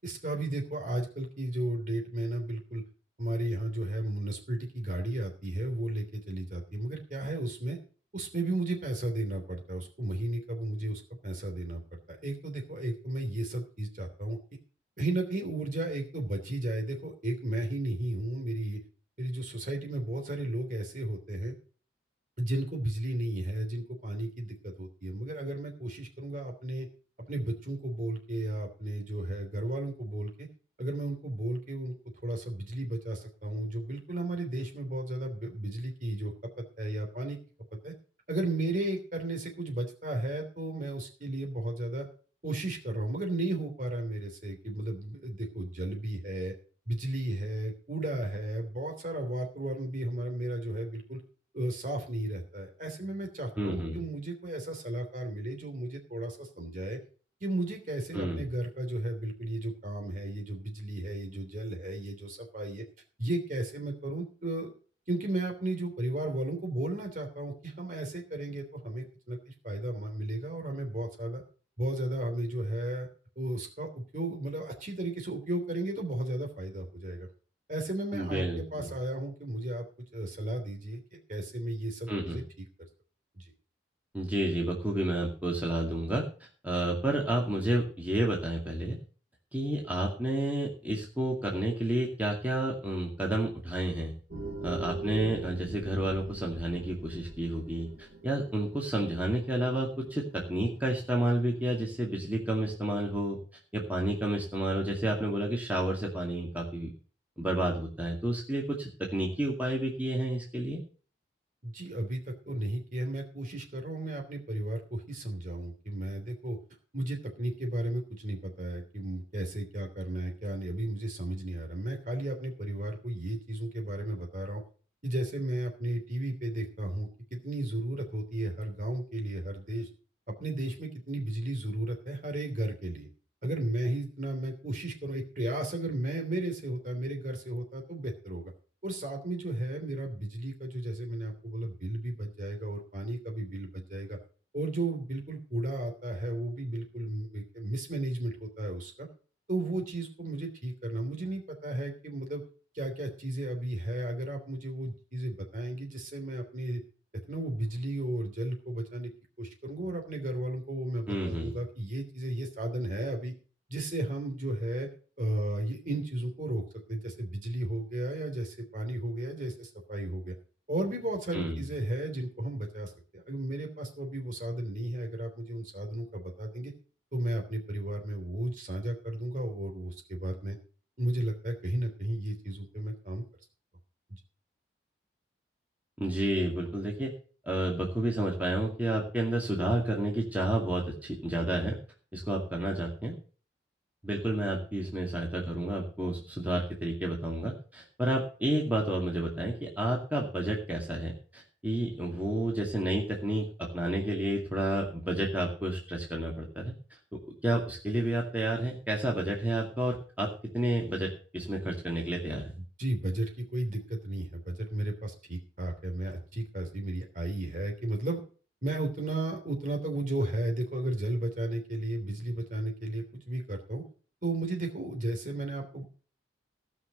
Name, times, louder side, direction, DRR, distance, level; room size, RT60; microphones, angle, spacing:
voice 1, 0.0-2.8 3.2-7.8 8.1-14.4 15.0-18.8 19.2-21.5 22.4-26.9 27.3-30.5 30.8-32.0 32.2-37.4 37.7-37.9 38.3-42.1 42.4-46.5 46.9-51.2 51.5-57.0 57.4-62.8 63.2-64.7 65.1-71.4 71.8-73.1 73.4-77.3 77.7-79.9 80.1-82.4 83.3-83.5 111.6-116.6 116.9-124.6 125.0-129.9 130.4-133.1 133.4-138.5 138.8-144.2 144.5-149.1 149.5-152.4 152.7-156.8 157.3-159.1 159.4-163.3 163.7-164.9 165.2-166.6 166.9-170.3 170.7-176.7 177.1-180.6 181.0-183.2 184.1-184.2 212.8-218.2 218.6-223.8 224.2-225.9, right 1 dB, 45° right, 2 dB, 3.1 m, -34 dB
voice 2, 53.6-54.0 58.1-58.4 78.1-78.9 82.1-82.4 84.1-89.0 89.5-94.1 94.6-103.4 103.7-106.9 107.4-110.8 161.1-161.6 171.3-171.6 186.0-187.1 187.5-191.8 192.1-193.1 194.0-206.7 207.3-212.5, right 1 dB, 10° right, -2 dB, 2.3 m, -30 dB
sound 1, 94.3-101.8, right 3 dB, 60° right, 3.7 m, -44 dB
17.5 x 6.0 x 6.7 m, 0.40 s
head